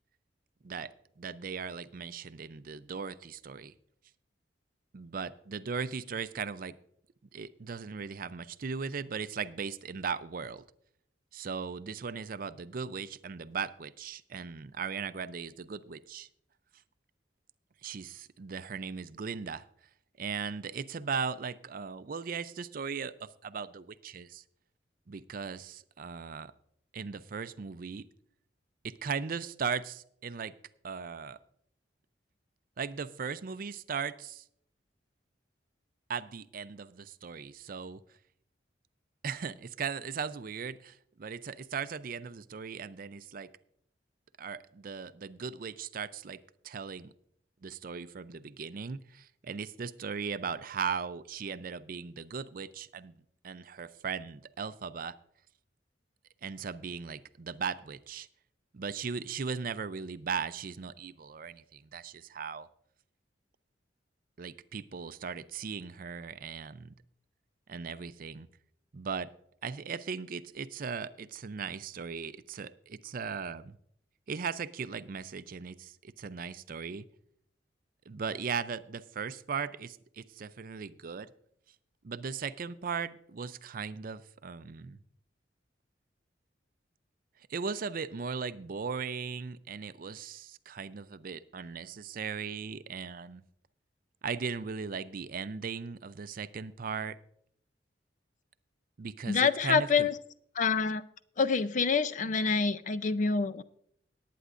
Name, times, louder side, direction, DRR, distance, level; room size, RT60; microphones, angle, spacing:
voice 1, 1.2-3.7 4.9-6.7 7.3-10.6 11.3-16.3 17.8-19.7 20.2-24.4 25.1-26.5 26.9-28.0 28.8-30.5 30.8-31.4 32.8-34.4 36.1-38.0 39.2-43.5 44.4-46.4 46.6-47.1 47.6-53.1 53.4-55.2 56.4-58.3 58.7-62.7 64.4-66.9 67.7-68.5 68.9-69.3 69.6-73.8 74.3-77.1 78.1-81.3 82.0-85.0 87.5-93.4 94.2-97.2 99.0-100.1, right 5 dB, 50° right, 14 dB, 0.5 m, -38 dB
voice 2, 99.3-100.1 100.6-101.0 101.4-103.6, left 5 dB, 45° left, 13 dB, 0.5 m, -27 dB
19.5 x 9.3 x 2.5 m, 0.68 s
head